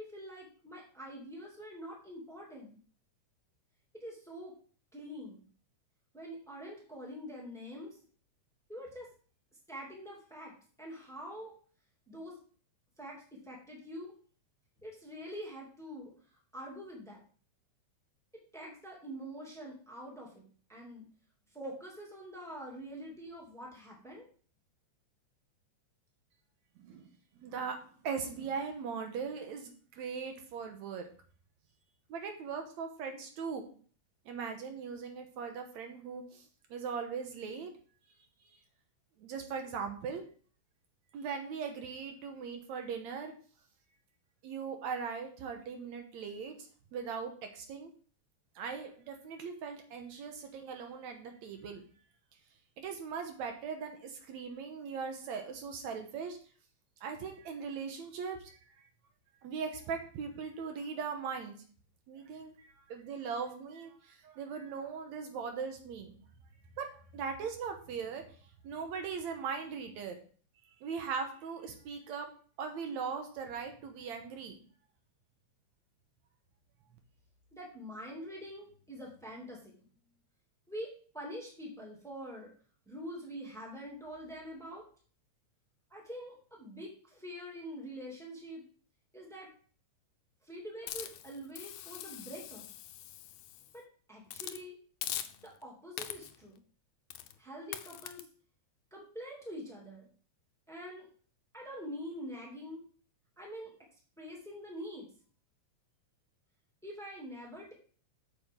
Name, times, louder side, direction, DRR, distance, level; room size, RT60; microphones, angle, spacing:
voice 1, 0.0-2.8 3.9-4.5 4.9-5.4 6.1-8.0 8.7-9.1 9.7-11.5 12.1-12.3 13.0-14.1 14.8-16.1 16.5-17.2 18.5-21.0 21.5-24.2 77.5-79.7 80.7-82.5 82.9-84.8 85.9-88.6 89.1-89.5 90.4-92.7 93.7-93.8 94.1-94.8 95.4-96.6 97.4-98.2 98.9-100.1 100.7-101.1 101.5-102.8 103.4-103.7 104.2-105.1 106.8-107.7, equal, ahead, -2 dB, 2.2 m, -45 dB
voice 2, 26.8-27.1 27.4-31.1 32.1-33.6 34.3-36.4 36.7-37.7 39.2-40.2 41.1-43.3 44.4-47.9 48.6-51.8 52.8-56.4 57.0-58.9 59.4-61.5 62.1-66.1 66.8-68.2 68.6-70.2 70.8-72.3 72.6-74.6, right 6 dB, 75° right, 5 dB, 2.4 m, -39 dB
Hiss, 90.9-93.8 94.3-94.6 95.0-95.6 96.0-96.4 97.1-97.4 97.7-98.2, left 12 dB, 75° left, 1.8 m, -42 dB
8.9 x 7.2 x 3.7 m, 0.43 s
omnidirectional pair, 3.3 m